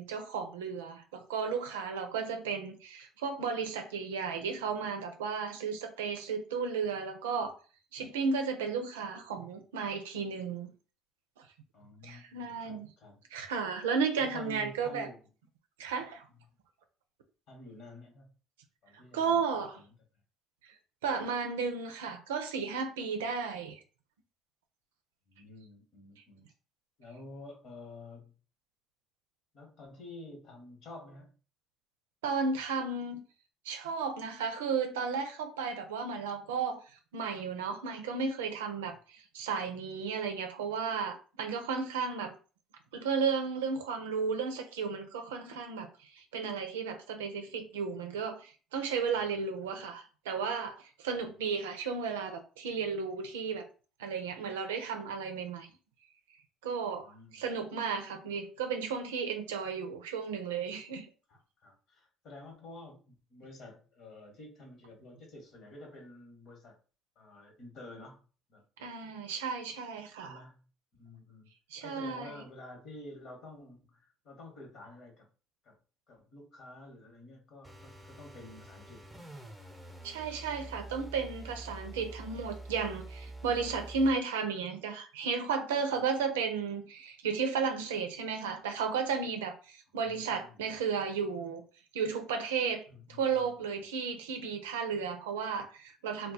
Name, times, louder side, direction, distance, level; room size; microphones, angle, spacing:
voice 1, 0.0-7.5 7.9-10.7 11.4-11.5 12.0-12.9 13.3-15.1 15.8-16.3 18.9-19.8 20.6-20.8 21.0-23.8 32.2-33.2 33.6-42.3 42.9-53.6 54.0-55.7 56.6-61.1 68.8-70.4 71.7-72.3 80.0-91.6 91.9-96.3, right 5 dB, 90° right, 0.5 m, -34 dB
voice 2, 11.7-13.2 14.2-15.2 17.5-18.3 18.8-19.9 25.3-26.5 27.0-28.3 29.5-31.3 49.1-49.5 57.0-57.5 61.3-66.7 67.2-68.2 68.5-68.9 70.2-70.6 71.0-71.5 71.8-75.3 75.6-75.8 76.1-79.4 90.0-90.7 92.9-93.9, left 2 dB, 60° left, 1.3 m, -50 dB
sound 1, 77.6-84.2, right 2 dB, 5° right, 0.9 m, -47 dB
2.3 x 2.3 x 3.9 m
hypercardioid pair, 65°, 0 cm